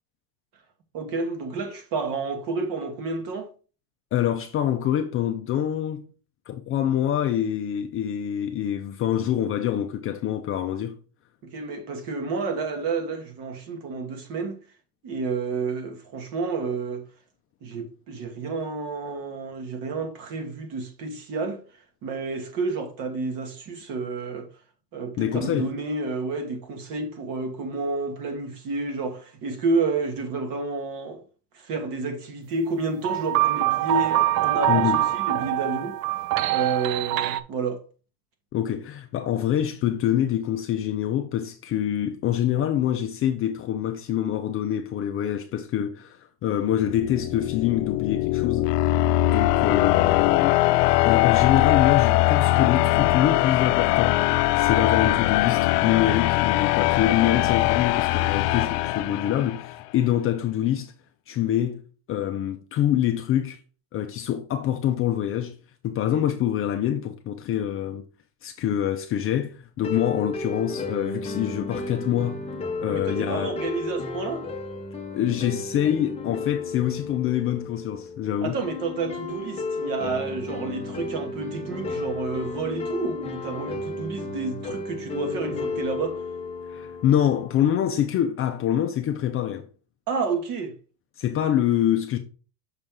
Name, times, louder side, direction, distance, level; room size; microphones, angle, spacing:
voice 1, 0.9-3.5 11.4-14.6 15.0-17.0 17.6-21.6 22.0-24.5 24.9-31.2 31.5-36.0 36.5-37.8 72.9-74.4 78.4-86.2 90.1-90.7, right 4 dB, 45° right, 1.6 m, -30 dB
voice 2, 4.1-6.0 6.5-11.0 25.2-25.7 34.7-35.0 38.5-48.7 49.3-50.6 51.1-54.3 54.5-60.9 61.3-61.8 62.1-63.6 63.9-65.6 65.8-68.1 68.4-72.4 72.8-73.5 75.1-78.6 86.7-89.7 91.2-92.2, left 11 dB, 30° left, 0.4 m, -25 dB
sound 1, 33.0-37.4, right 14 dB, 70° right, 0.6 m, -24 dB
sound 2, 46.8-59.7, left 16 dB, 80° left, 0.5 m, -21 dB
sound 3, 69.8-87.8, left 3 dB, 15° left, 0.8 m, -33 dB
6.5 x 4.4 x 3.7 m
supercardioid pair, 140°, 47 cm